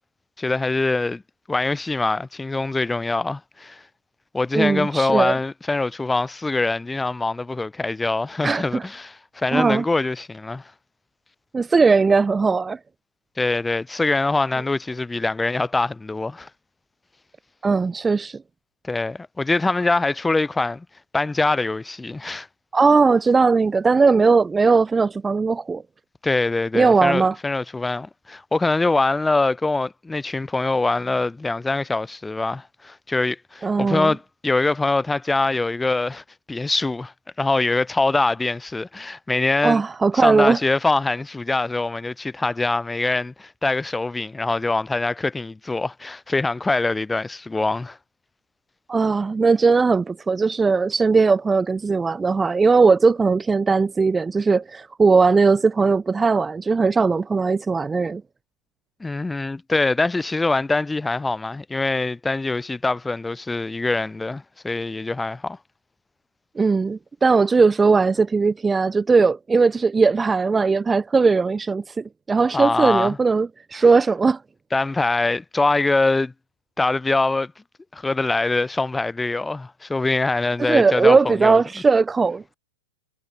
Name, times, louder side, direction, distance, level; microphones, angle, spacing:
voice 1, 0.4-1.2 1.5-3.8 4.3-10.7 13.4-16.5 18.8-20.9 21.1-22.5 26.2-37.1 37.4-39.8 40.1-48.0 59.0-65.6 72.5-73.2 74.7-76.3 76.8-77.5 77.9-81.6, left 3 dB, 5° left, 2.2 m, -23 dB
voice 2, 4.5-5.4 8.4-8.8 9.5-9.8 11.5-12.8 17.6-18.4 22.7-25.8 26.7-27.4 33.6-34.1 39.6-40.6 48.9-58.2 66.6-74.4 80.6-82.5, right 4 dB, 10° right, 0.5 m, -19 dB
figure-of-eight pair, 100°, 0 cm